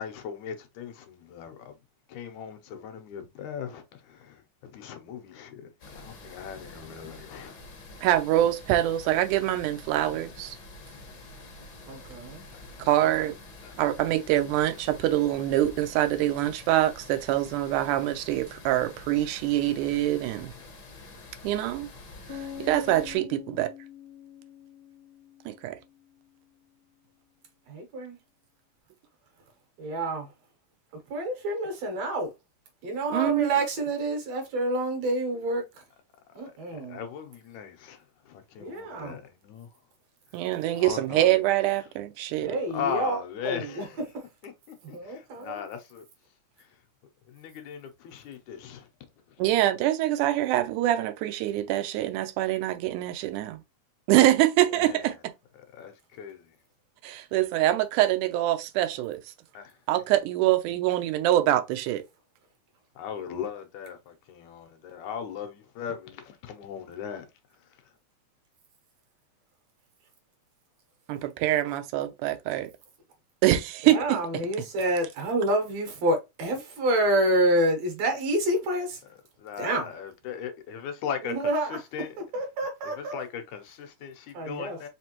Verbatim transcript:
nice romantic thing for me. I, I came home to running me a bath. That'd be some movie shit. I don't think I had it in real life. Have rose petals. Like, I give my men flowers. Okay. Card. I, I make their lunch. I put a little note inside of their lunchbox that tells them about how much they are appreciated. And, you know, you guys gotta treat people better. Hey, Craig. Hey, Craig. Yeah. I'm pretty sure you're missing out. You know how mm. relaxing it is after a long day of work? Mm-mm. That would be nice if I came yeah. home that, you know? Yeah, and then get oh, some no. head right after. Shit. Hey, oh, man. Nah, that's a... a nigga didn't appreciate this. Yeah, there's niggas out here have, who haven't appreciated that shit, and that's why they're not getting that shit now. Yeah, that's crazy. Listen, I'm gonna cut a nigga off specialist. I'll cut you off and you won't even know about the shit. I would love that if I came home to that. I'll love you forever if you come home to that. I'm preparing myself, Blackheart. Damn, he said, I love you forever. Is that easy, Prince? Nah, Damn. If, if it's like a consistent, if it's like a consistent, she I doing guess. that.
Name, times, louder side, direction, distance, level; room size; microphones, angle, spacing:
voice 1, 0.0-1.7 2.1-5.7 6.0-7.6 12.7-12.9 13.6-13.7 36.6-39.7 40.8-41.3 42.7-44.0 44.4-46.1 46.6-46.7 47.3-48.9 54.7-55.1 55.7-56.5 59.5-59.7 63.0-67.3 79.4-82.1 82.8-84.9, left 8 dB, 75° left, 2.0 m, -38 dB
sound 1, 5.8-23.2, left 2 dB, 55° left, 1.1 m, -47 dB
voice 2, 8.0-10.6 12.8-13.3 13.8-20.5 21.4-21.9 22.3-23.7 25.5-25.8 33.1-33.5 40.3-42.6 49.4-53.6 54.1-55.2 57.0-59.2 59.9-62.0 71.1-72.7 73.4-74.2, right 14 dB, 85° right, 2.1 m, -25 dB
voice 3, 11.9-12.5 27.7-28.2 29.8-30.3 31.1-32.3 32.8-35.6 36.4-37.0 38.6-39.2 42.4-43.2 43.4-43.8 44.1-44.2 44.9-45.6 73.8-79.0 79.6-79.9 81.2-81.8 82.3-83.2 84.3-84.8, right 1 dB, 65° right, 2.2 m, -28 dB
sound 2, 22.3-26.2, left 8 dB, 45° right, 1.1 m, -44 dB
5.0 x 3.2 x 2.9 m
omnidirectional pair, 3.5 m